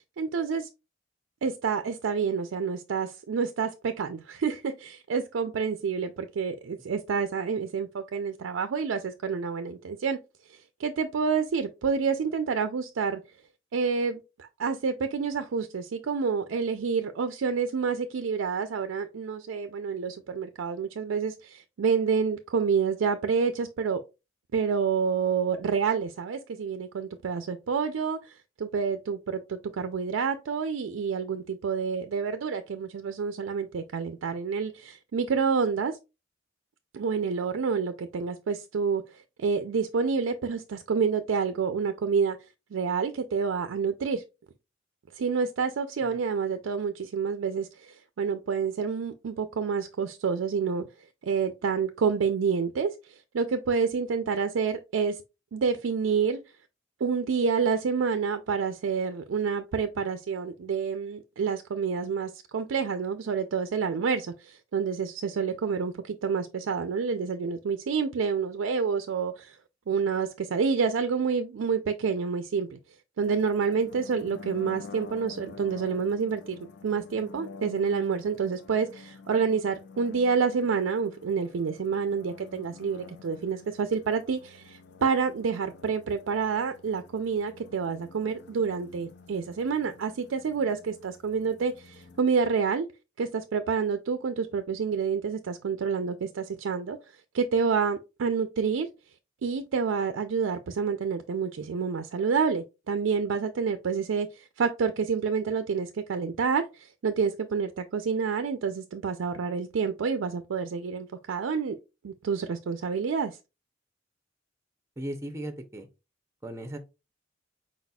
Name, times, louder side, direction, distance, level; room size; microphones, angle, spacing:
voice 1, 0.2-0.7 1.4-10.2 10.5-13.2 13.7-24.0 24.5-36.0 36.9-42.4 42.7-44.2 45.1-50.8 51.2-55.2 55.5-56.4 57.0-69.6 69.9-72.8 73.2-92.9 93.2-97.0 97.3-98.9 99.4-111.8 112.0-113.4, right 5 dB, 90° right, 0.4 m, -28 dB
sound 1, 73.2-92.2, left 4 dB, 60° left, 0.5 m, -49 dB
voice 2, 115.0-115.9 116.4-116.8, right 1 dB, 15° right, 0.5 m, -37 dB
4.7 x 4.1 x 2.2 m
head